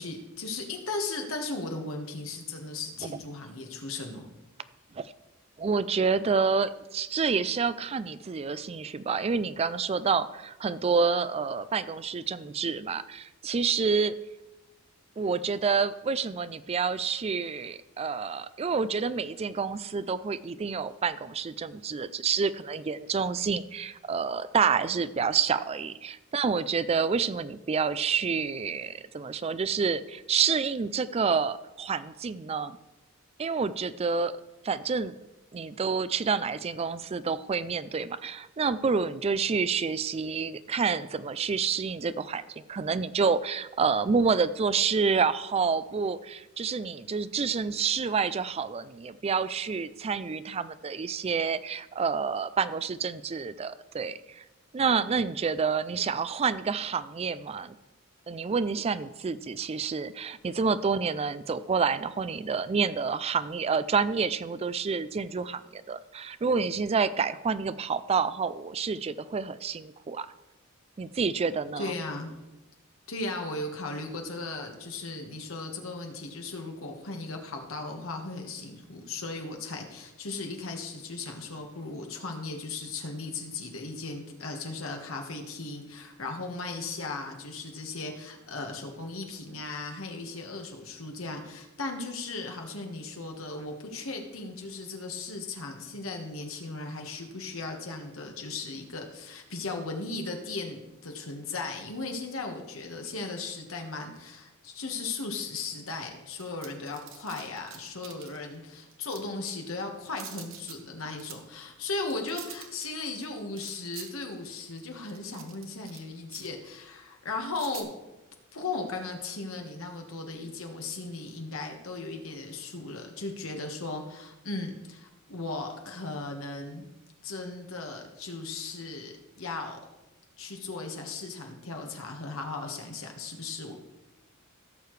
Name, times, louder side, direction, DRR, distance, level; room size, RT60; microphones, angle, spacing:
voice 1, 0.0-4.3 71.8-72.3 73.1-117.9 118.5-126.9 127.2-129.8 130.4-133.7, left 3 dB, 75° left, 3 dB, 1.5 m, -37 dB
voice 2, 5.6-14.1 15.2-32.8 33.4-34.3 34.6-35.2 35.5-54.4 54.7-57.7 58.3-70.3 71.0-71.9, right 5 dB, 30° right, 15 dB, 0.3 m, -28 dB
sound 1, 106.4-108.5 108.9-109.7 110.1-110.9 111.2-111.4 111.9-116.0 116.3-116.7 117.5-117.8, right 9 dB, 65° right, 1.1 m, -46 dB
16.0 x 6.7 x 3.2 m, 1.0 s
head